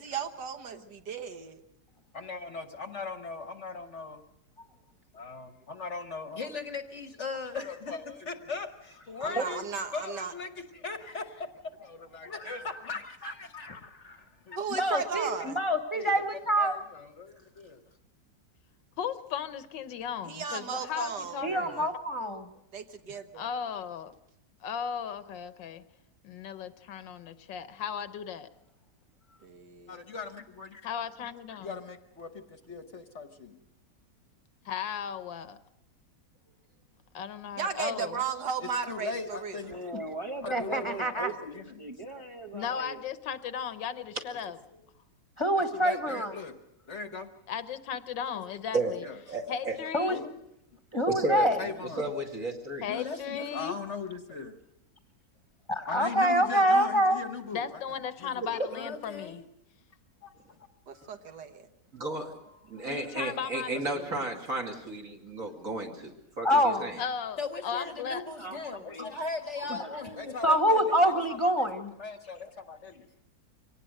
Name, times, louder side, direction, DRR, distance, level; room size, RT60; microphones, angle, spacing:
voice 1, 0.0-1.6 9.2-10.3 14.6-15.6 20.2-21.9 22.7-23.5 29.4-30.0 37.5-39.7 60.9-61.7, right 6 dB, 70° right, 6 dB, 1.9 m, -35 dB
voice 2, 2.1-4.2 5.1-11.5 11.8-14.9 15.9-16.1 16.6-17.8 29.9-30.9 31.6-33.6 38.6-39.8 40.4-41.2 41.5-41.6 44.7-44.8 45.7-46.6 46.9-47.3 48.3-48.4 49.0-49.2 50.1-50.4 51.3-52.1 52.8-54.6 55.9-59.5 60.2-60.3 63.7-64.3 67.4-71.7 72.0-73.1, left 4 dB, 45° left, 8 dB, 1.2 m, -39 dB
voice 3, 14.7-16.8 21.4-22.4 40.5-41.3 45.4-46.3 49.9-50.2 50.9-51.6 55.7-57.2 66.4-66.9 69.0-69.1 69.7-69.8 70.4-71.9, equal, 20° left, 6 dB, 1.2 m, -26 dB
voice 4, 19.0-21.7 23.3-24.1 24.6-25.8 26.2-28.5 30.8-31.8 34.6-35.6 37.1-38.2 42.5-44.6 47.5-49.0 49.5-50.2 52.8-53.7 57.5-59.4 62.9-63.8 67.0-68.2, left 8 dB, 90° left, 12 dB, 1.7 m, -36 dB
voice 5, 39.7-43.1 53.0-53.2 53.9-54.0 60.9-61.1 62.3-63.1 68.4-69.1 69.6-70.4 72.2-72.4, right 2 dB, 25° right, 2 dB, 0.7 m, -41 dB
voice 6, 49.3-49.8 51.1-51.7 52.0-52.9 61.9-62.3 62.7-67.0, right 2 dB, 45° right, 1 dB, 2.8 m, -33 dB
24.0 x 18.5 x 6.5 m, 0.82 s
omnidirectional pair, 1.9 m